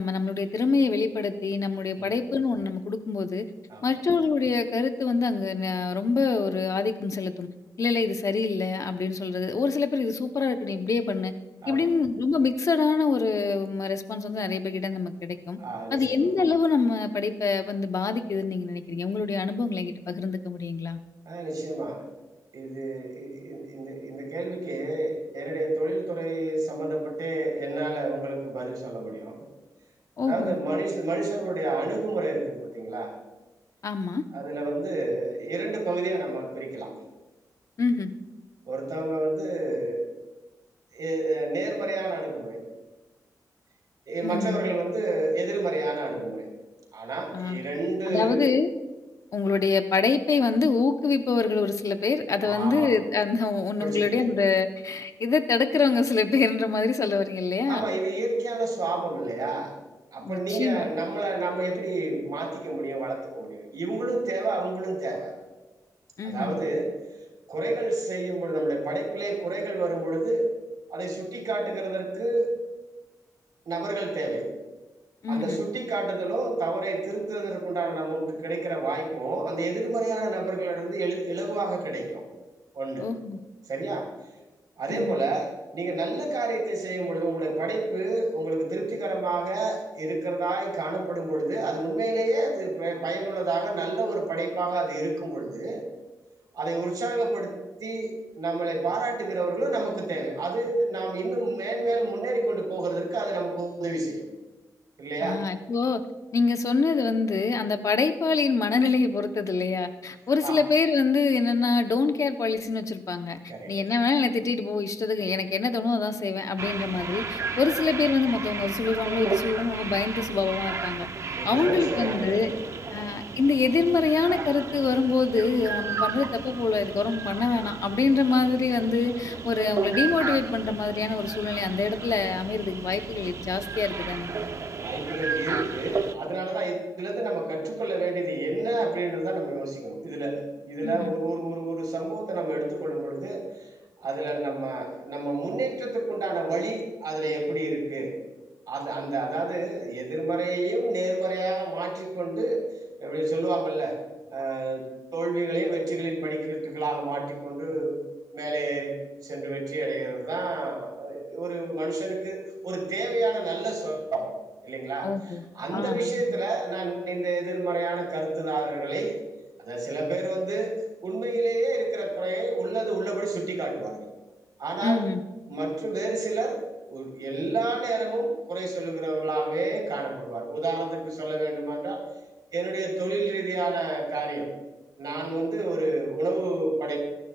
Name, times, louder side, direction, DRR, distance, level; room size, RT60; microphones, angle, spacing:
voice 1, 0.0-3.5 3.8-7.5 7.8-11.3 11.7-15.6 15.9-21.0 30.2-30.6 33.8-34.2 37.8-38.1 44.2-44.6 47.3-47.6 48.1-48.7 49.3-57.9 60.2-60.9 66.2-66.6 75.2-75.6 83.0-83.4 84.9-85.2 105.2-106.0 106.3-113.4 113.7-121.1 121.4-122.5 122.9-134.3 140.8-141.1 165.0-165.4 165.7-166.2 174.8-175.2, left 4 dB, 50° left, 8 dB, 0.7 m, -25 dB
voice 2, 15.6-16.2 21.3-22.0 22.5-29.4 30.2-33.1 34.3-36.9 38.7-40.0 40.9-42.6 44.1-46.5 46.9-48.5 52.4-53.0 53.8-54.3 57.7-59.7 60.1-65.3 66.2-66.9 67.5-70.5 70.9-72.5 73.7-74.5 75.3-82.3 82.7-83.1 83.7-84.1 84.8-95.8 96.5-97.5 97.8-104.3 105.0-105.4 110.4-110.6 113.5-113.7 121.3-122.5 122.8-123.1 134.8-143.7 144.0-148.2 148.7-152.7 153.0-154.0 154.3-158.0 158.3-158.9 159.2-164.3 164.6-169.2 169.6-174.1 174.6-175.1 175.5-176.6 176.9-182.0 182.5-184.5 185.0-187.0, right 2 dB, 65° right, 1 dB, 3.8 m, -29 dB
sound 1, 116.6-136.1, right 5 dB, 45° right, 0.7 m, -33 dB
24.0 x 11.5 x 2.3 m, 1.1 s
wide cardioid pair, 125°, 7 cm